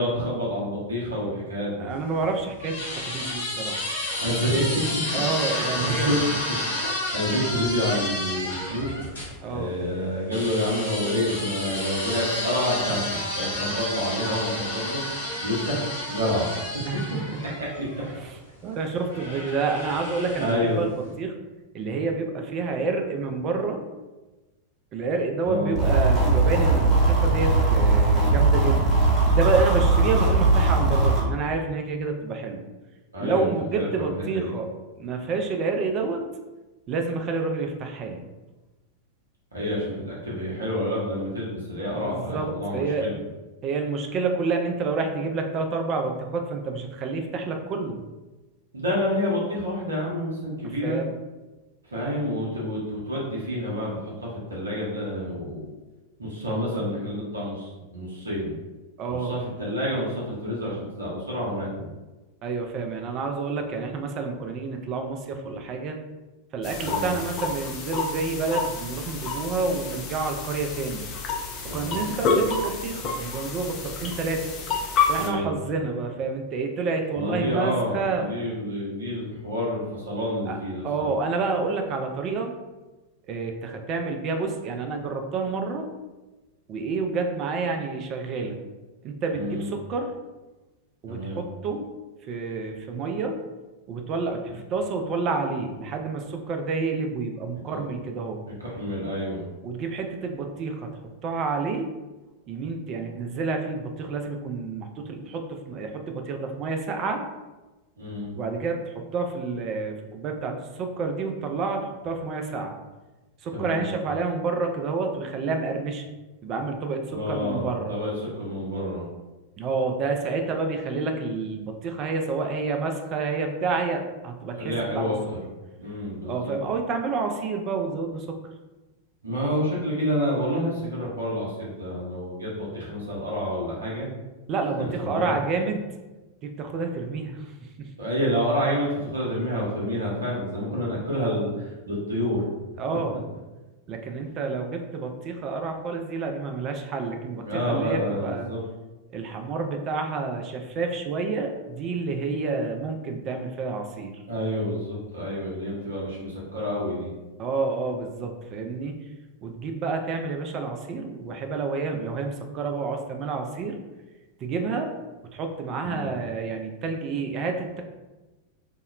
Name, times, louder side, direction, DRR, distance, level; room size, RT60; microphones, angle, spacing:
voice 1, 0.0-1.9 4.2-4.8 5.5-6.2 6.9-9.0 9.5-15.0 15.4-16.5 17.8-17.9 20.4-20.8 25.4-25.8 33.1-34.5 39.5-43.2 48.7-51.0 51.8-55.7 56.2-58.5 59.1-61.9 66.8-67.2 71.7-72.0 75.2-75.5 77.1-81.1 89.3-89.7 91.1-91.4 94.5-94.6 97.7-97.8 98.6-99.4 108.0-108.4 113.5-113.9 117.1-119.0 124.6-125.2 125.8-126.5 129.2-134.1 134.8-135.3 138.0-142.5 147.4-148.6 154.3-157.1 165.8-166.1, equal, 75° right, -6 dB, 0.7 m, -28 dB
voice 2, 1.8-3.8 4.5-4.7 5.1-6.1 9.4-9.7 16.8-17.2 18.2-18.3 18.6-21.4 21.7-23.8 24.9-29.0 29.3-32.6 33.2-34.7 35.0-36.2 36.9-38.2 41.9-43.1 43.6-48.0 50.6-51.1 59.0-59.3 62.4-66.0 66.5-71.1 71.6-74.4 75.1-78.3 80.5-80.6 80.8-82.5 83.3-85.9 86.7-88.6 89.0-90.1 91.0-91.8 92.3-93.4 93.9-98.4 99.6-101.9 102.5-107.2 108.4-112.7 113.4-116.0 116.4-117.9 119.6-125.1 126.3-128.4 134.5-135.8 136.4-137.9 142.8-143.2 143.9-148.5 149.1-154.2 157.4-158.9 159.4-163.8 164.4-164.9 165.3-167.8, right 4 dB, 35° right, 4 dB, 0.3 m, -29 dB
sound 1, 1.9-9.3 10.3-18.2 19.1-20.7, left 1 dB, 70° left, 0.8 m, -31 dB
sound 2, 25.7-31.2, right 3 dB, 20° right, 0.9 m, -19 dB
sound 3, 66.6-75.3, left 4 dB, 35° left, 0.4 m, -29 dB
2.7 x 2.0 x 2.3 m, 1.1 s
figure-of-eight pair, 90°, 0 cm